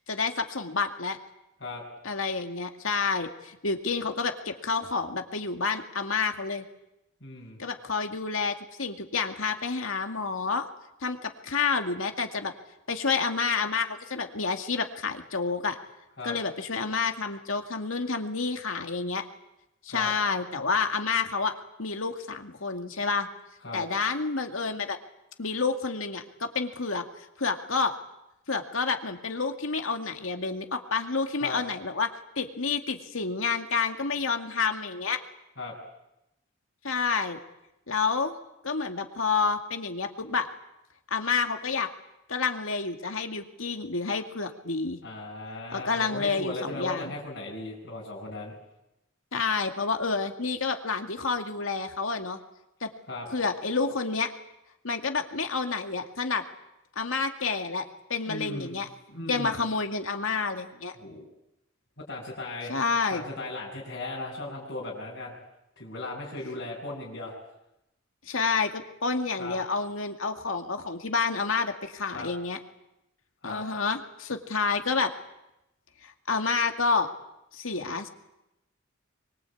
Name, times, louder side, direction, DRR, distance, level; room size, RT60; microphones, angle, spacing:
voice 1, 0.1-1.2 2.0-6.7 7.6-10.6 11.0-12.5 12.9-15.8 16.2-19.2 19.8-21.5 21.8-23.3 23.7-25.0 25.4-28.0 28.5-32.1 32.4-35.2 36.8-37.4 37.9-38.4 38.6-40.5 41.1-41.9 42.3-45.0 45.7-47.1 49.3-52.4 52.8-52.9 53.3-54.3 54.8-56.4 57.0-58.9 59.3-60.9 62.7-63.2 68.3-72.6 73.4-75.1 76.0-77.1 77.5-78.1, left 4 dB, 85° left, 5 dB, 2.2 m, -29 dB
voice 2, 7.2-7.6 16.2-16.3 19.9-20.1 23.6-23.8 31.4-31.6 35.6-35.7 45.0-48.5 53.1-53.3 58.3-58.8 59.1-59.6 61.0-61.2 62.0-62.7 63.1-65.4 65.8-67.3 69.4-69.5 72.1-72.3 73.4-73.6, left 2 dB, 55° left, -6 dB, 6.3 m, -37 dB
24.0 x 23.5 x 8.5 m, 0.89 s
head